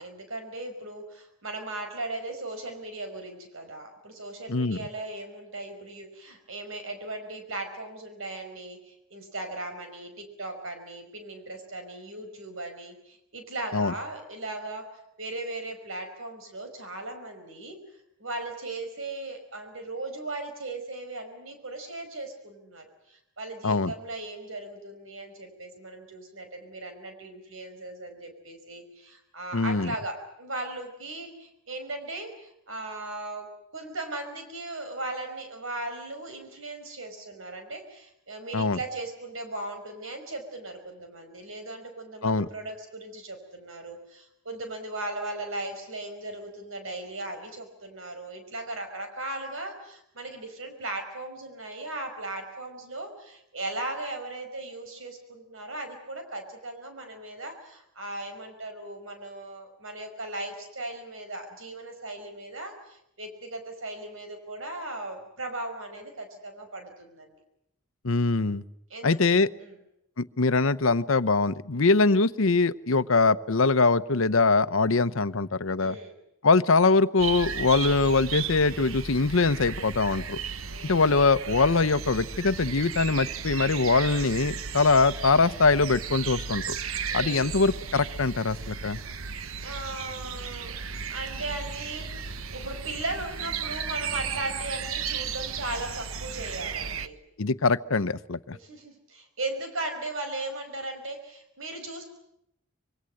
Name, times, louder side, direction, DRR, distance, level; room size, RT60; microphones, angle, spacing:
voice 1, 0.0-14.9 15.2-17.8 18.2-33.5 33.7-67.4 68.9-69.2 69.6-69.8 75.8-76.2 80.7-81.0 87.1-87.5 89.6-90.8 91.1-97.2 98.5-102.1, right 2 dB, 70° right, 6 dB, 5.2 m, -37 dB
voice 2, 29.5-29.9 38.5-38.8 42.2-42.5 68.0-68.6 69.0-69.5 70.2-75.9 76.4-80.4 80.8-86.8 87.1-89.0 97.4-98.6, left 3 dB, 75° left, 15 dB, 0.9 m, -23 dB
sound 1, 77.2-97.1, right 6 dB, 85° right, 1.2 m, -35 dB
26.0 x 24.0 x 7.8 m, 0.79 s
head